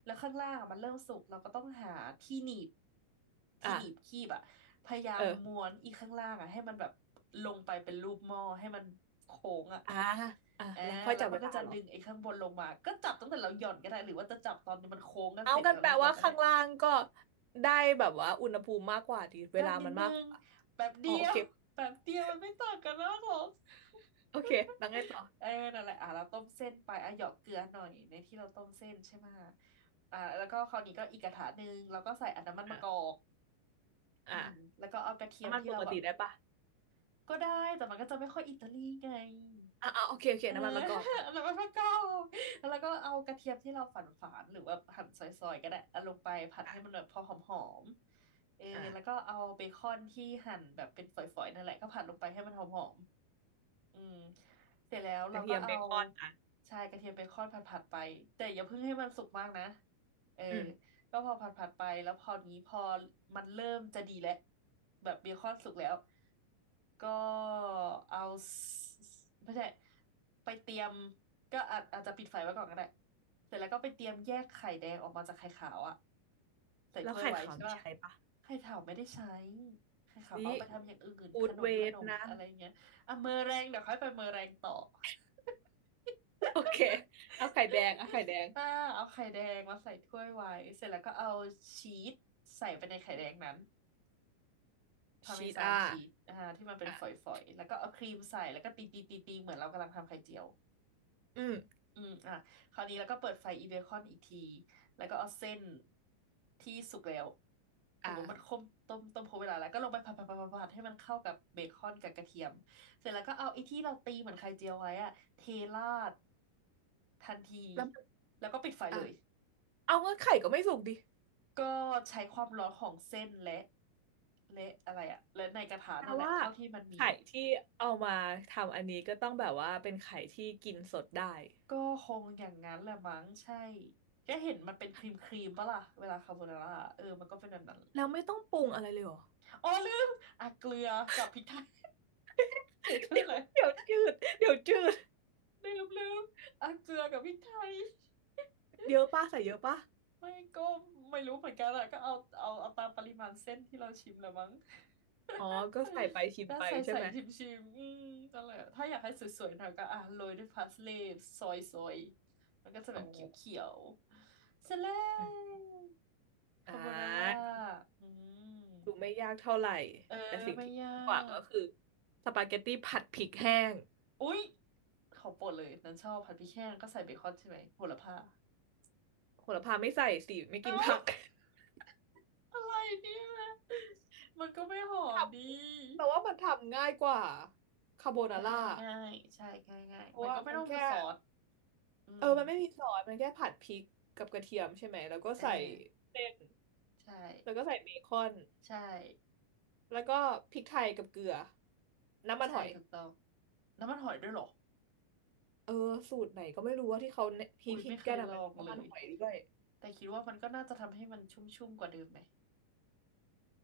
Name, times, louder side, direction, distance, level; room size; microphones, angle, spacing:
voice 1, 0.0-2.7 3.6-6.9 7.3-9.0 9.3-9.8 10.8-16.3 19.6-21.5 21.8-24.1 24.4-24.5 24.9-29.5 30.1-33.2 34.3-36.0 37.3-39.7 40.5-47.9 48.6-53.0 53.9-54.6 54.9-56.1 56.7-59.8 60.4-60.7 61.1-64.4 65.0-66.0 67.0-69.1 69.5-69.8 70.5-71.1 71.5-72.9 73.5-76.0 76.9-77.8 78.4-79.8 80.1-85.1 86.4-87.0 87.3-88.2 88.6-92.1 92.5-93.6 95.2-100.5 102.0-105.8 106.6-107.3 108.1-116.2 117.2-117.9 118.4-119.2 121.6-123.6 124.5-127.1 131.7-133.9 134.3-137.8 139.4-141.6 142.5-142.6 142.9-143.4 145.6-147.9 148.4-148.5 148.8-148.9 150.2-154.9 155.3-156.1 156.5-162.1 162.6-165.9 166.7-168.9 170.1-171.4 174.2-174.5 175.1-178.3 180.6-181.0 182.5-183.9 184.4-186.0 188.3-191.2 192.1-192.4 195.4-195.8 197.1-197.4 198.7-199.1 202.5-203.1 203.8-204.5 207.7-208.9 209.8-212.2, right 8 dB, 70° right, 1.5 m, -42 dB
voice 2, 9.9-10.3 10.6-11.7 15.5-17.1 17.6-20.1 21.1-21.4 24.3-25.3 34.3-34.5 35.4-36.3 39.8-41.0 46.7-46.8 48.7-48.9 55.3-56.3 60.5-60.7 77.0-77.6 77.9-78.0 80.3-80.6 81.3-82.4 85.0-85.2 86.6-87.0 87.4-88.5 95.2-96.0 96.9-97.0 101.4-101.7 108.0-108.3 117.8-117.9 118.9-119.0 119.9-121.0 126.0-126.5 127.0-131.5 138.0-139.2 141.1-141.3 142.4-142.5 142.8-143.2 143.6-145.0 148.9-149.8 155.4-157.1 163.0-163.3 166.7-167.3 168.9-170.0 170.3-170.6 171.1-171.7 172.3-173.8 179.5-181.2 185.2-185.3 186.0-187.5 188.0-188.8 190.2-191.0 192.2-193.8 194.2-195.8 196.1-196.3 197.5-198.5 199.9-201.5 202.2-202.8 205.7-208.3 208.7-209.4, right 13 dB, 90° right, 2.3 m, -35 dB
5.7 x 2.1 x 3.0 m
omnidirectional pair, 3.9 m